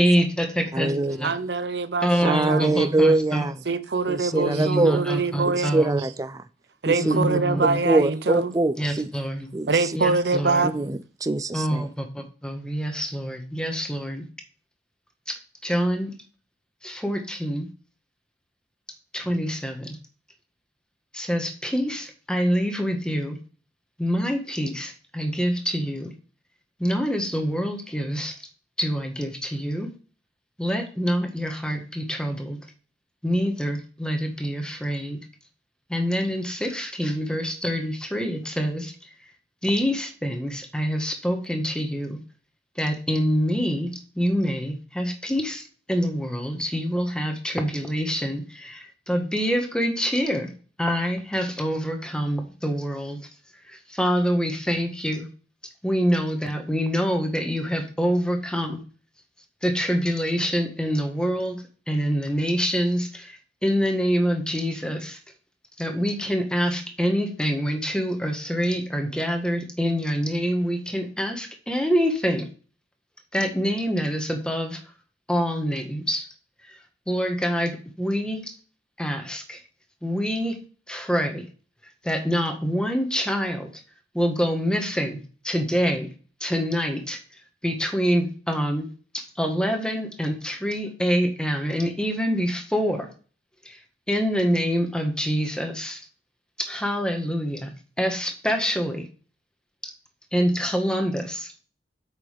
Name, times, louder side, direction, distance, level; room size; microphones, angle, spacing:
voice 1, 0.0-0.9 1.2-1.3 2.0-3.4 4.3-6.0 7.0-7.8 8.8-9.5 9.9-10.7 11.5-14.2 15.3-15.4 15.6-16.1 16.8-17.7 19.1-20.0 21.1-23.4 24.0-26.1 26.8-28.3 28.8-29.9 30.6-32.6 33.2-35.2 35.9-38.9 39.6-42.2 42.8-50.5 50.8-53.2 53.9-55.3 55.8-58.8 59.6-61.6 61.9-65.2 65.8-72.5 73.3-74.8 75.3-76.2 77.1-78.4 79.0-79.6 80.0-80.6 80.9-81.4 82.0-83.7 84.1-85.2 85.4-86.1 86.4-87.2 87.6-88.9 89.1-93.1 93.6-93.8 94.1-96.0 96.6-97.7 98.0-99.0 100.3-101.5, equal, 5° left, 1.5 m, -26 dB
voice 2, 0.7-1.3 2.2-3.6 4.1-5.0 5.5-6.4 6.9-7.4 7.8-9.1 9.5-9.9 10.6-11.9, right 2 dB, 20° right, 0.5 m, -24 dB
voice 3, 1.2-2.7 3.7-5.8 6.8-8.5 9.7-10.7, right 4 dB, 70° right, 0.8 m, -24 dB
8.2 x 6.3 x 3.4 m
head